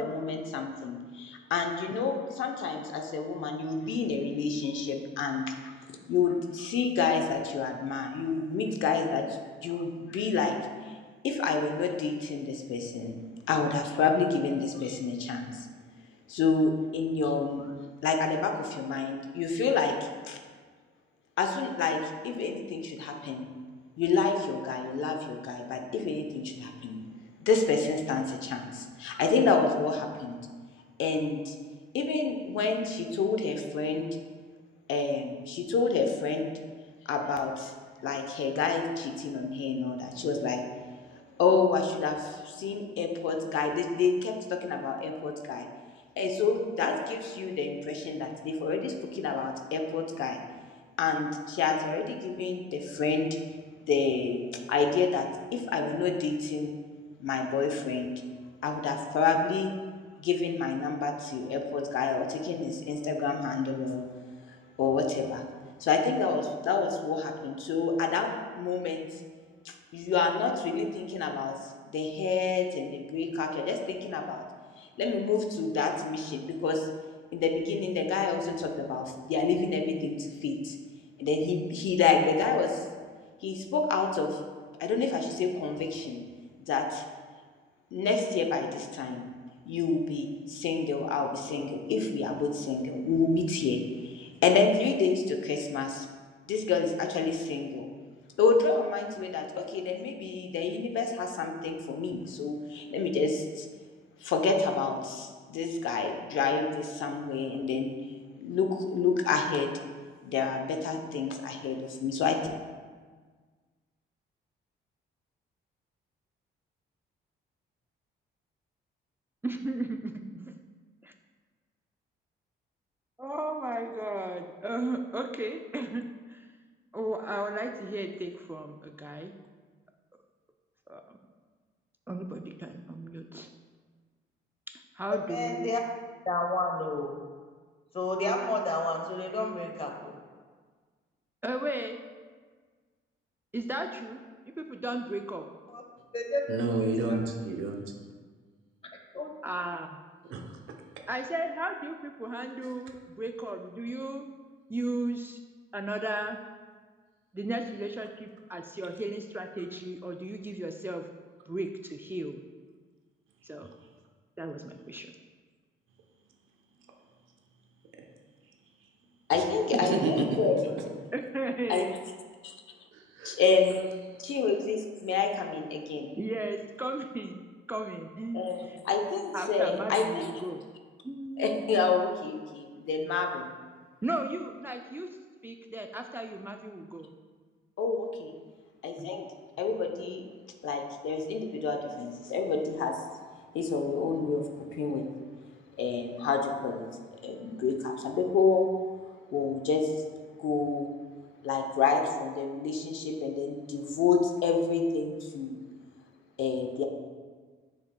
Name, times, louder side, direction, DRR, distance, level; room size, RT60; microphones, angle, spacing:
voice 1, 0.0-5.7 6.1-10.6 10.8-11.0 11.2-13.1 13.5-15.7 16.3-17.7 18.0-19.9 20.2-20.4 21.4-22.0 22.2-23.5 24.0-27.0 27.4-30.4 31.0-31.5 31.9-34.1 34.9-36.5 37.1-37.7 38.0-40.6 41.1-45.7 46.2-50.4 51.0-53.3 53.9-54.4 54.7-55.3 55.5-56.7 57.2-58.1 58.6-59.7 60.2-64.1 64.8-65.4 65.8-69.2 69.6-74.4 74.8-76.9 77.3-80.8 81.2-82.8 83.4-84.4 84.8-86.2 86.7-87.0 87.9-89.2 89.7-96.1 96.5-97.9 98.4-103.7 104.2-107.9 108.4-109.7 110.2-112.4 169.3-170.7 171.7-171.8 172.4-172.5 173.2-173.8 174.2-176.1 178.3-180.3 181.4-183.5 187.8-188.3 188.8-189.3 189.6-190.2 190.6-193.0 193.5-194.4 194.7-195.0 195.8-196.8 197.2-198.7 199.3-199.9 200.4-200.9 201.4-205.6 206.4-206.8, left 5 dB, 75° left, 4 dB, 0.7 m, -29 dB
voice 2, 119.4-120.5 121.0-121.1 123.2-126.5 126.9-129.3 130.9-131.2 132.1-133.5 134.7-135.7 141.4-142.0 143.5-144.2 144.5-145.5 149.4-149.9 151.1-154.3 154.7-155.4 155.7-156.4 157.3-161.1 161.5-162.4 163.4-163.7 164.4-165.1 171.1-172.0 176.2-178.8 179.3-180.6 181.0-181.6 184.0-185.2 185.4-187.1 189.0-189.1, right 1 dB, 10° right, 4 dB, 0.3 m, -35 dB
voice 3, 135.2-135.8 136.3-137.1 137.9-140.2 145.7-145.8 146.1-146.4 147.1-147.2 149.1-149.3, left 2 dB, 30° left, 3 dB, 0.9 m, -31 dB
voice 4, 146.5-147.8 150.2-150.8 169.3-169.5 169.9-170.4 172.9-173.4, right 3 dB, 85° right, 3 dB, 0.8 m, -31 dB
7.2 x 6.2 x 2.2 m, 1.5 s
cardioid pair, 90°, 20 cm